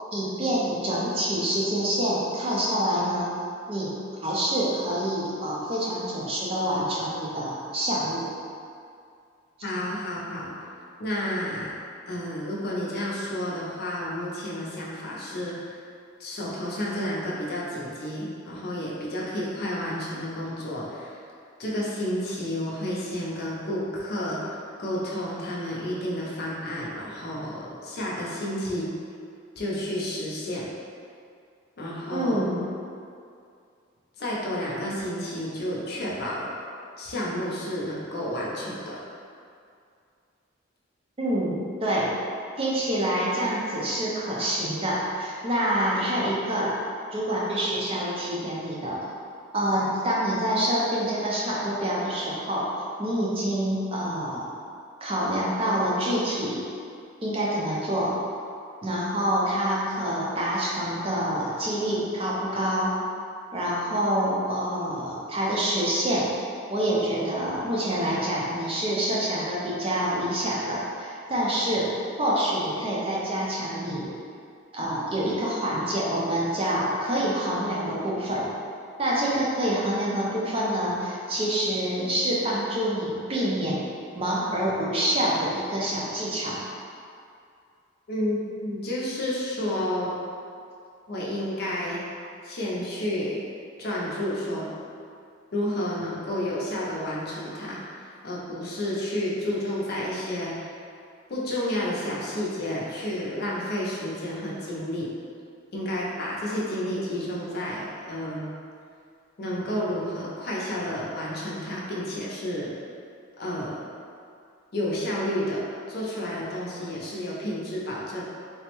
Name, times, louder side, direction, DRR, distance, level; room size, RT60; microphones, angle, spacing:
voice 1, 0.1-3.3 3.7-4.0 4.2-8.2 32.1-32.6 41.2-42.1 42.6-46.7 47.1-49.0 49.5-52.7 53.0-54.5 55.0-56.6 57.2-58.1 58.8-62.9 63.5-66.3 66.7-71.9 72.2-74.1 74.7-78.4 79.0-83.8 84.1-86.6, right 1 dB, 30° right, -5 dB, 0.4 m, -26 dB
voice 2, 9.6-10.5 11.0-11.8 12.1-15.8 16.2-21.2 21.6-28.9 29.6-30.7 31.8-32.4 34.2-36.5 37.0-39.0 50.0-50.2 88.1-90.2 91.1-92.0 92.4-93.4 93.8-94.7 95.5-100.7 101.3-105.1 105.7-108.5 109.4-112.7 113.4-113.9 114.7-118.2, left 1 dB, 55° left, -5 dB, 0.5 m, -31 dB
3.3 x 2.1 x 2.9 m, 2.4 s
head